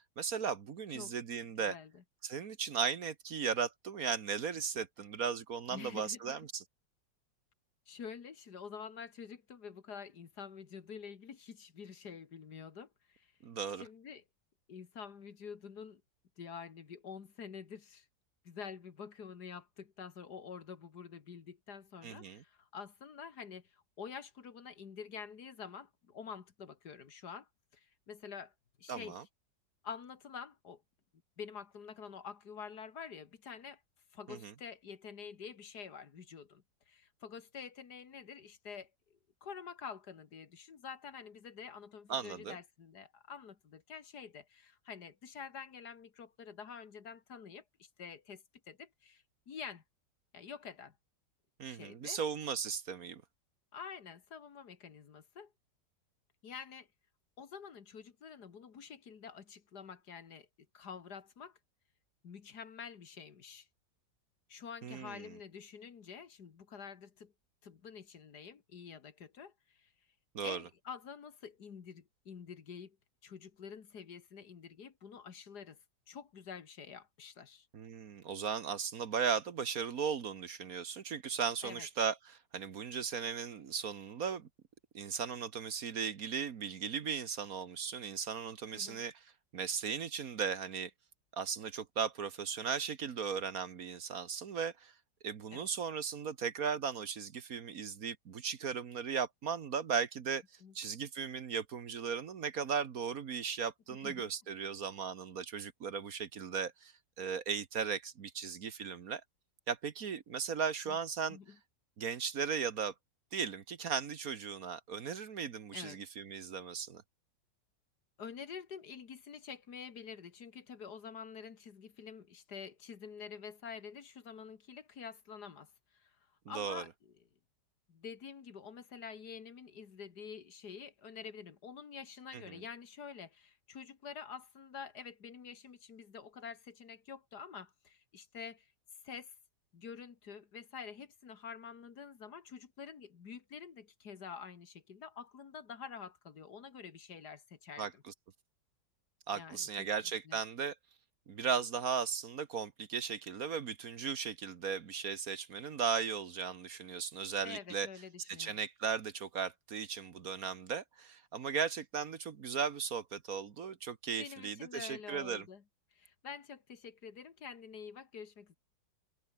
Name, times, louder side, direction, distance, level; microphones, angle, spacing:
voice 1, 0.2-1.7 2.2-6.6 13.4-13.9 22.0-22.4 28.9-29.2 34.3-34.5 42.1-42.6 51.6-53.2 64.8-65.3 70.3-70.6 77.7-84.5 84.9-89.3 89.5-90.9 91.3-94.9 95.2-100.4 100.7-109.2 109.7-111.4 112.0-112.9 113.3-117.0 126.5-126.8 132.3-132.6 147.8-148.1 149.3-150.7 151.3-157.9 158.3-165.4, right 6 dB, 55° right, 1.5 m, -37 dB
voice 2, 1.7-2.0 5.7-6.4 7.9-13.3 13.7-14.2 14.7-16.0 16.4-18.1 18.4-28.5 28.8-29.2 29.8-30.8 31.4-33.8 34.1-38.9 39.4-49.8 50.3-50.9 51.7-52.2 53.7-55.5 56.4-56.9 57.4-60.5 60.7-61.6 62.2-63.7 64.5-67.3 67.6-69.9 70.4-73.0 73.2-75.8 76.1-77.7 81.6-81.9 88.7-89.0 95.5-95.7 100.6-100.7 103.9-104.3 110.9-111.0 111.3-111.6 115.7-116.0 118.2-126.1 126.5-127.1 127.9-138.7 139.0-139.3 139.7-148.0 149.3-149.9 150.3-150.4 157.4-158.6 164.2-165.6 165.9-168.6, left 6 dB, 65° left, 2.2 m, -48 dB
omnidirectional pair, 1.9 m